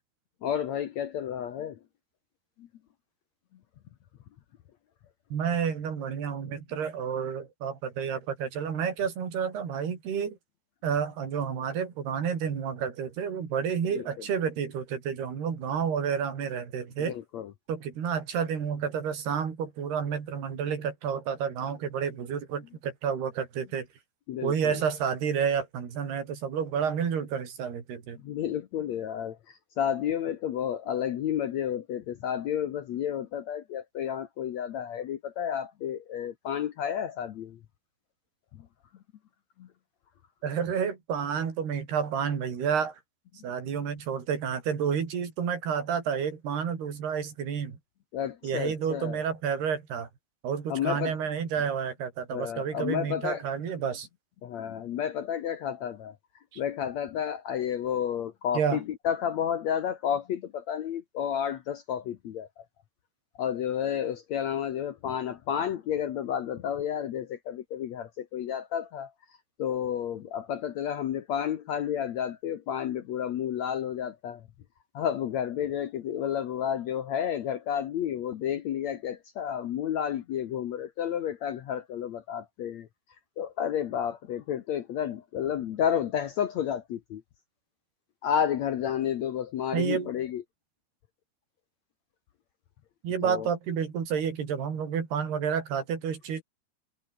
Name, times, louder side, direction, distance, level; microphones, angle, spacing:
voice 1, 0.4-1.8 2.6-2.7 13.9-14.1 17.0-17.5 24.3-24.8 28.2-37.6 39.6-39.7 48.1-49.2 50.7-51.1 52.3-53.4 54.4-56.2 56.6-62.6 63.4-69.1 69.6-74.4 74.9-82.9 83.4-87.2 88.2-90.4 93.2-93.5, left 9 dB, 65° left, 1.8 m, -31 dB
voice 2, 5.3-10.4 10.8-17.2 17.7-23.9 24.4-28.2 40.4-43.0 43.4-47.8 48.4-50.1 50.4-54.1 56.5-56.6 58.5-58.8 89.7-90.1 93.0-96.4, right 7 dB, 90° right, 5.9 m, -30 dB
omnidirectional pair, 4.5 m